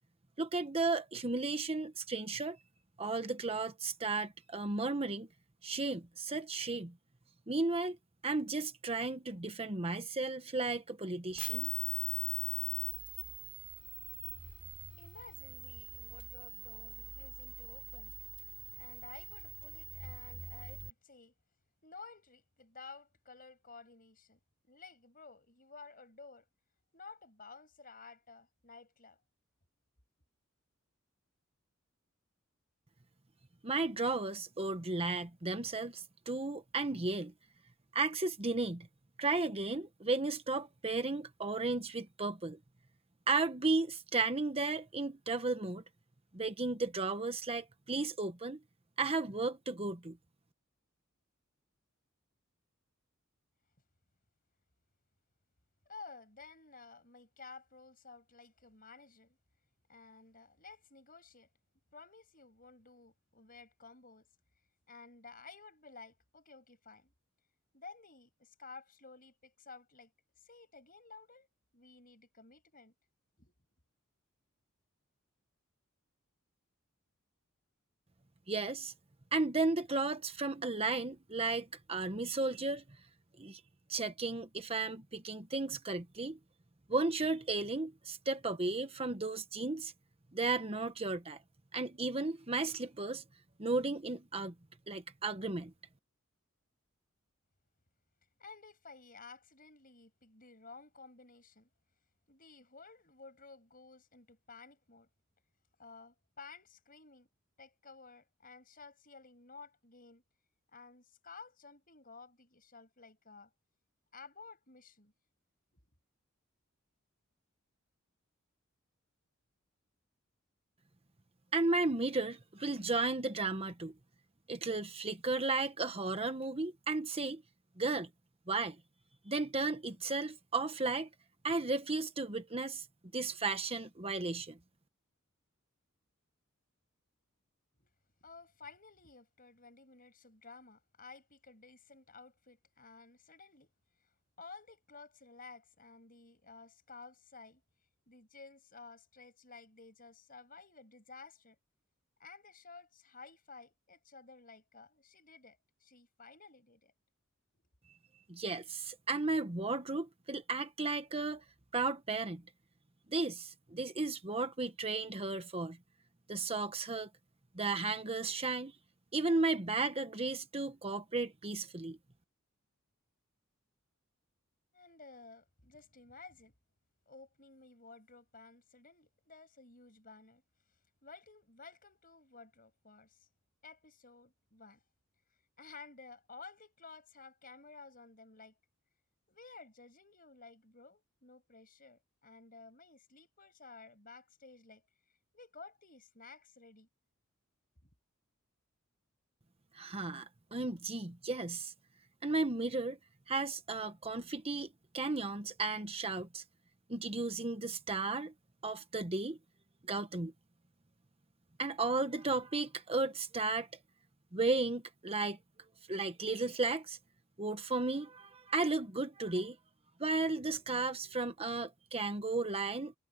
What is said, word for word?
Look at the humiliation screenshot. All the clothes start uh, murmuring, shame, such shame. Meanwhile, I'm just trying to defend myself like a politician. Imagine the wardrobe door refusing to open, and I would pull it, and uh, it would say, "No entry without color coordination." Like, bro, you are a door, not a bouncer at a nightclub. My drawers would lag themselves too and yell, access denied. Try again when you stop pairing orange with purple. I would be standing there in towel mode, begging the drawers like, please open, I have work to go to. Uh, then uh, my cap rolls out like a manager, and uh, let's negotiate. Promise you won't do weird combos. And I would be like, okay, okay, fine. Then the scarf slowly picks out, like, say it again louder. We need commitment. Yes, and then the clothes from a line like army soldier, checking if I am picking things correctly. One shirt ailing, step away from those jeans, they are not your type. And even my slippers nodding in ag- like agreement. And if I accidentally pick the wrong combination, the whole wardrobe goes into panic mode. Uh, pants screaming, tech cover, and shirts yelling not again, and scarves jumping off the shelf like a abort mission. And my mirror will join the drama too. It'll flicker like a horror movie and say, girl, why? Then turn itself off like, I refuse to witness this fashion violation. Uh, finally, after twenty minutes of drama, I pick a decent outfit, and suddenly all the clothes relax and the uh, scarves sigh. The jeans uh, stretch like they just survived a disaster, and the shirts high five each other like uh, she did it. She finally did it. Yes, and my wardrobe will act like a proud parent. This, this is what we trained her for. The socks hug, the hangers shine. Even my bag agrees to cooperate peacefully. And uh, just imagine opening my wardrobe and suddenly there's a huge banner. Welcome, welcome to Wardrobe Wars, Episode one. And uh, all the clothes have cameras on them, like, we are judging you, like, bro, no pressure. And uh, my sleepers are backstage, like, we got the snacks ready. Ha, O M G, yes. And my mirror has uh, confetti canyons and shouts introducing the star of the day, Gautami. And all the topic would start weighing like like little flags. Vote for me. I look good today. While the scarves from a Kango line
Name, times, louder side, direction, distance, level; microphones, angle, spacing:
voice 1, 0.4-2.6 3.0-5.3 5.6-6.9 7.5-8.0 8.2-11.7 33.6-37.3 37.9-38.9 39.2-42.6 43.3-45.8 46.3-48.6 49.0-50.2 78.5-78.9 79.3-82.8 83.4-83.6 83.9-86.4 86.9-89.9 90.3-91.4 91.7-93.2 93.6-94.5 94.9-95.7 121.5-123.9 124.5-127.4 127.8-128.1 128.5-128.8 129.2-131.1 131.4-132.9 133.1-134.6 158.3-161.4 161.7-162.4 163.1-165.8 166.3-167.1 167.5-168.7 169.1-172.0 199.7-201.7 202.2-203.0 203.3-204.7 204.9-206.4 206.9-208.3 208.6-209.4 209.9-210.3 211.6-213.7 214.3-215.4 215.9-217.0 217.4-219.6 220.0-223.0, right 3 dB, 30° right, 1.2 m, -34 dB
sound 1, 11.3-20.9, right 3 dB, 5° right, 3.4 m, -41 dB
voice 2, 15.0-18.2 18.7-21.3 21.8-26.5 26.9-29.2 55.9-59.4 59.9-61.5 61.9-64.3 64.9-67.1 67.7-70.1 70.4-71.5 71.7-72.9 73.4-73.6 98.4-101.7 102.3-105.1 105.8-107.3 107.6-110.2 110.7-113.5 114.1-115.1 115.7-115.9 137.8-137.9 138.2-143.7 144.4-147.6 148.1-151.6 152.2-156.9 174.7-176.5 177.1-180.4 181.0-183.3 183.6-184.8 185.6-188.6 189.3-194.8 195.3-196.9 197.8-197.9, left 4 dB, 40° left, 7.4 m, -54 dB
head